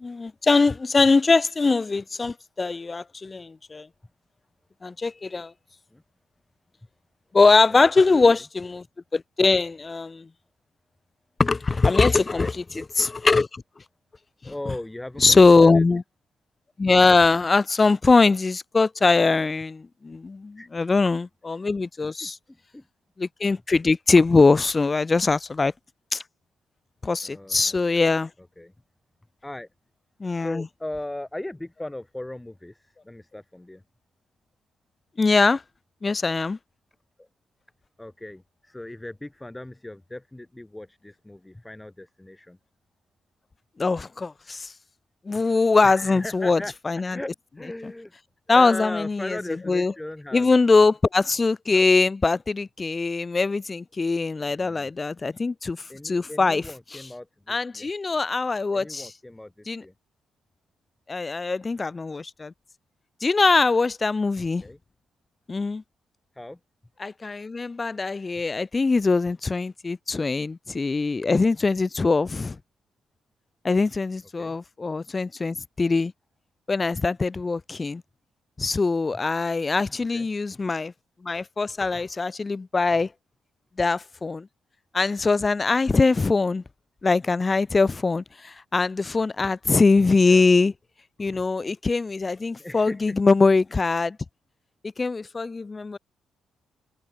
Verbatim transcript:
Mm, It's an, it's an interesting movie. It's something that you actually enjoy. You can check it out. But I've actually watched the movie, but then um, I'm yet to complete it. Oh, you haven't So completed it. yeah, at some point it's got tiring. Mm, I don't know, or maybe it was looking predictable. So I just had to like pause it. Uh, So yeah, okay. All right. yeah, So, uh, are you a big fan of horror movies? Let me start from there. yeah. Yes, I am. Okay. So, if you're a big fan, that means you have definitely watched this movie, Final Destination. Of course. Who hasn't watched Final Destination? That was how uh, many Final years ago? Destination has. Even though part two came, part three came, everything came like that, like that. I think to f- A, new- to a new five. one came out this And do year. you know how I A new one watch? came out this Do you, year. I, I I think I've not watched that. Do you know how I watched that movie? Okay. Mm. How? I can remember that year. I think it was in twenty twenty. I think twenty twelve. I think Okay. twenty twelve or twenty twenty-three when I started working. So I actually Okay. used my my first salary to actually buy that phone. And it was an itel phone, like an itel phone. And the phone had Yeah. T V, you know, it came with I think four gig memory card. It came with four gig memory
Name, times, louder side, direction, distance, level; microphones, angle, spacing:
voice 1, 0.0-3.9 4.8-5.5 7.3-8.8 9.1-10.3 11.4-13.6 15.2-16.0 16.8-22.4 23.2-25.7 26.1-26.2 27.0-28.3 30.2-30.6 35.2-35.6 36.0-36.6 43.8-44.7 45.2-47.2 48.5-49.4 49.7-49.9 50.3-55.8 56.0-56.6 57.5-59.1 59.7-59.8 61.1-62.5 63.2-64.6 65.5-65.8 67.0-72.6 73.6-76.1 76.7-78.0 78.6-80.9 81.2-83.1 83.8-84.5 84.9-86.6 87.0-90.7 91.2-94.2 95.0-96.0, left 3 dB, 25° left, 1.2 m, -22 dB
voice 2, 12.3-12.9 14.4-15.8 20.6-20.7 22.2-22.9 27.2-28.1 28.6-28.7 29.4-29.7 30.4-33.8 37.2-37.3 38.0-42.6 45.8-48.1 48.5-50.5 51.7-51.9 54.4-54.9 55.9-57.9 58.7-59.9 64.4-64.8 66.3-66.6 74.4-74.5 80.1-80.3 90.2-90.4 92.6-93.2, left 1 dB, 10° left, 4.0 m, -38 dB
cardioid pair, 90°, 0 cm